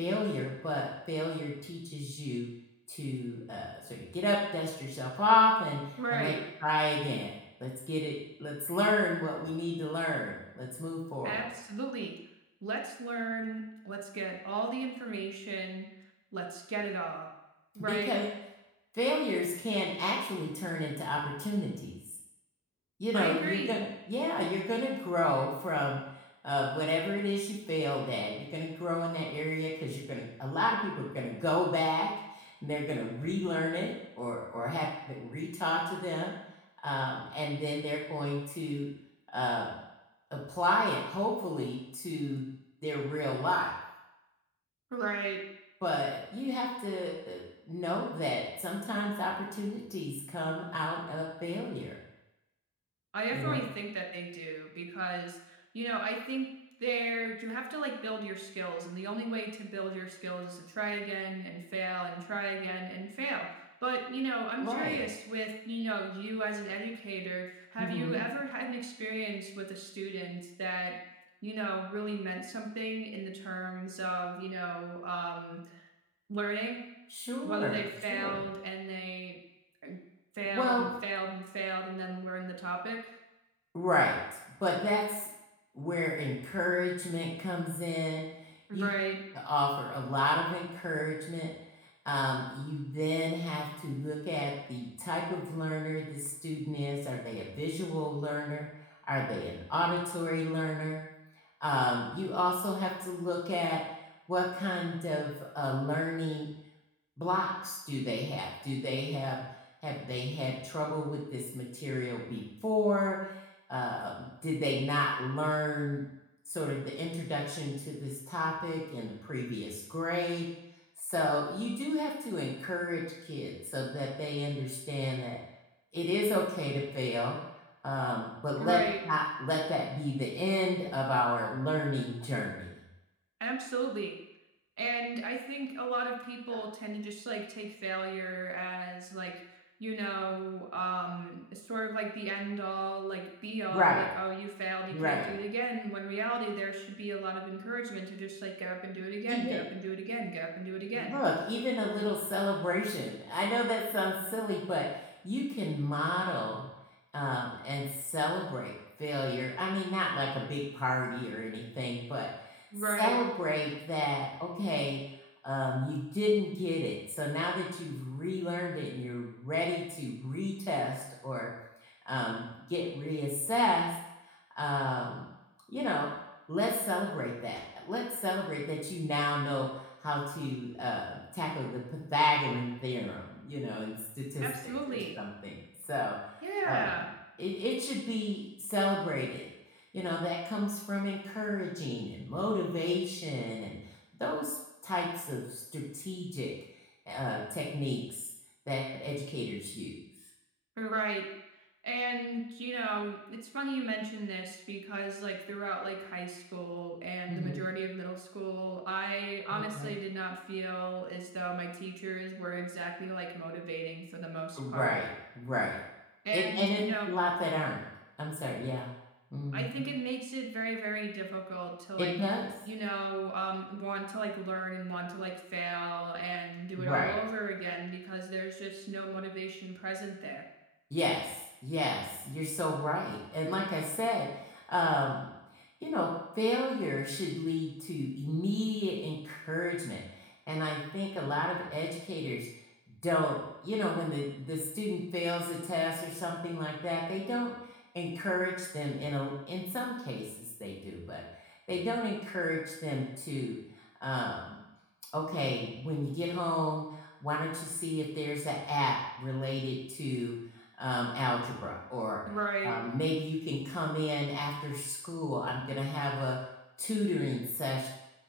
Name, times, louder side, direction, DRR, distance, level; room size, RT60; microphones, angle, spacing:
voice 1, 0.0-2.5 2.9-6.3 6.6-7.3 7.6-11.4 17.9-18.2 18.9-21.9 23.0-36.3 36.8-38.9 39.3-39.8 40.3-42.5 42.8-43.7 45.8-51.9 53.3-53.6 64.6-65.0 67.8-68.3 77.1-77.8 78.1-78.3 80.4-80.9 83.7-84.2 84.6-85.0 85.7-88.9 89.4-91.5 92.0-98.7 99.1-101.0 101.6-103.8 104.3-106.5 107.2-109.4 109.8-113.4 113.7-116.0 116.5-120.5 121.1-125.4 125.9-127.4 127.8-132.7 136.5-136.6 143.7-144.1 144.9-145.3 149.3-149.6 151.0-156.7 157.1-158.7 159.0-162.6 163.0-165.0 165.4-171.5 171.8-173.9 174.6-175.2 175.7-176.1 176.5-179.7 180.0-181.8 182.1-184.4 184.9-185.6 185.9-186.2 186.7-186.9 187.4-189.5 189.9-194.5 194.8-196.5 197.1-198.0 198.7-200.0 207.3-207.6 209.5-209.9 214.6-215.1 215.3-215.8 216.3-217.8 218.2-218.9 219.3-219.9 222.0-222.5 226.8-227.1 230.9-231.2 231.6-235.3 235.5-236.1 236.3-242.5 243.0-254.6 255.1-262.2 262.6-266.4 266.8-267.9, left 1 dB, 15° left, -4 dB, 1.2 m, -33 dB
voice 2, 6.0-6.4 11.2-12.1 12.6-15.9 16.3-17.3 17.7-18.1 23.1-23.8 44.9-45.4 53.1-56.5 56.8-70.9 71.4-75.9 76.3-76.8 77.4-79.4 79.8-80.0 80.4-83.2 88.7-89.2 128.6-129.0 133.4-134.1 134.8-139.3 139.8-151.1 162.7-163.2 184.4-185.2 186.4-187.1 200.8-201.3 201.8-215.0 216.2-217.1 219.5-222.1 222.7-230.4 262.3-262.7, right 3 dB, 65° right, 3 dB, 0.8 m, -36 dB
4.3 x 4.0 x 5.5 m, 0.91 s
head